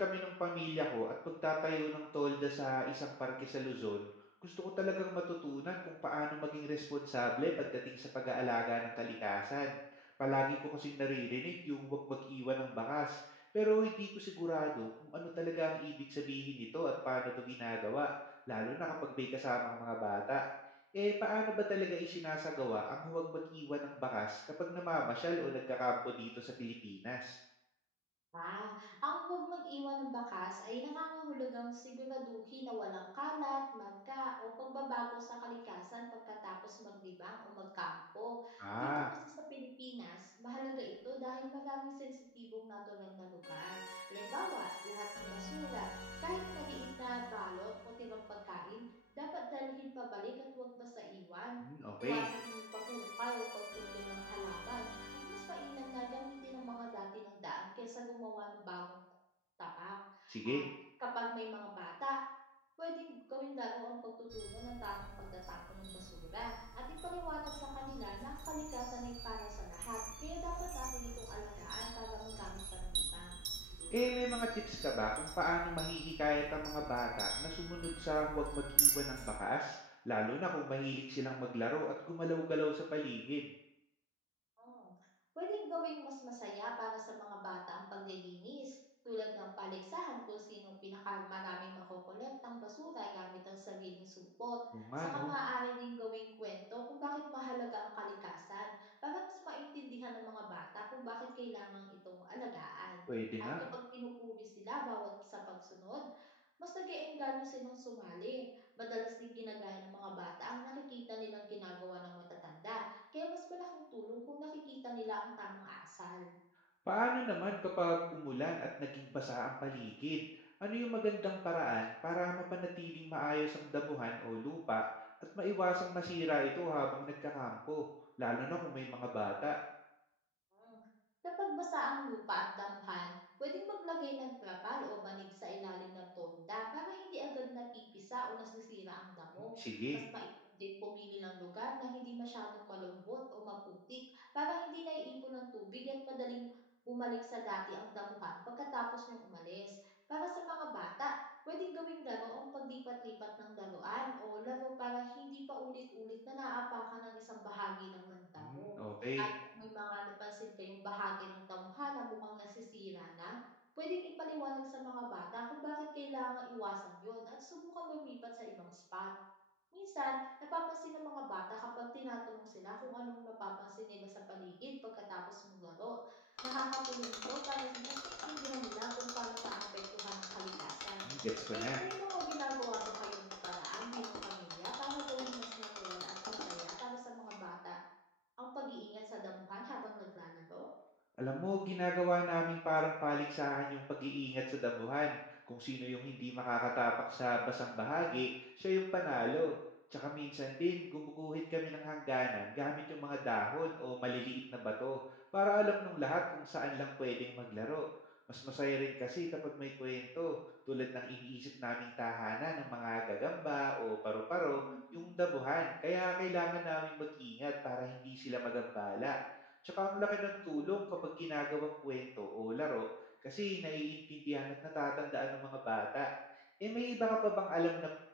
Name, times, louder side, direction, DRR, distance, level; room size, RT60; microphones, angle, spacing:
voice 1, 0.0-4.1 4.4-20.4 20.9-27.4 38.6-39.1 51.6-52.2 60.3-60.6 73.9-83.5 94.9-95.3 103.1-103.6 116.9-120.2 120.6-125.1 125.4-127.8 128.2-129.6 139.4-140.0 158.4-159.3 181.0-181.8 191.2-199.6 199.9-207.9 208.3-210.4 210.7-214.6 214.9-220.8 221.2-222.9 223.2-226.1 226.6-228.0, equal, 10° left, -3 dB, 0.3 m, -38 dB
voice 2, 28.3-38.9 39.5-45.9 46.2-48.8 49.1-51.6 52.0-59.0 59.6-60.7 61.0-62.2 62.8-73.3 84.6-84.9 85.4-88.8 89.0-103.1 103.4-116.4 130.5-130.8 131.2-140.3 140.6-146.5 146.9-151.2 151.5-163.4 163.8-169.1 169.7-187.8 188.4-190.7 214.5-215.0 220.1-220.2 220.5-221.0, equal, 15° right, -2 dB, 0.9 m, -45 dB
sound 1, 40.9-41.0 43.4-49.4 52.0-57.1, left 1 dB, 40° left, 0.7 m, -50 dB
sound 2, 64.3-79.4, right 7 dB, 80° right, 0.5 m, -43 dB
Mechanisms, 176.4-187.0 187.3-187.4, left 4 dB, 80° left, 0.6 m, -45 dB
4.5 x 3.1 x 3.1 m, 0.81 s
head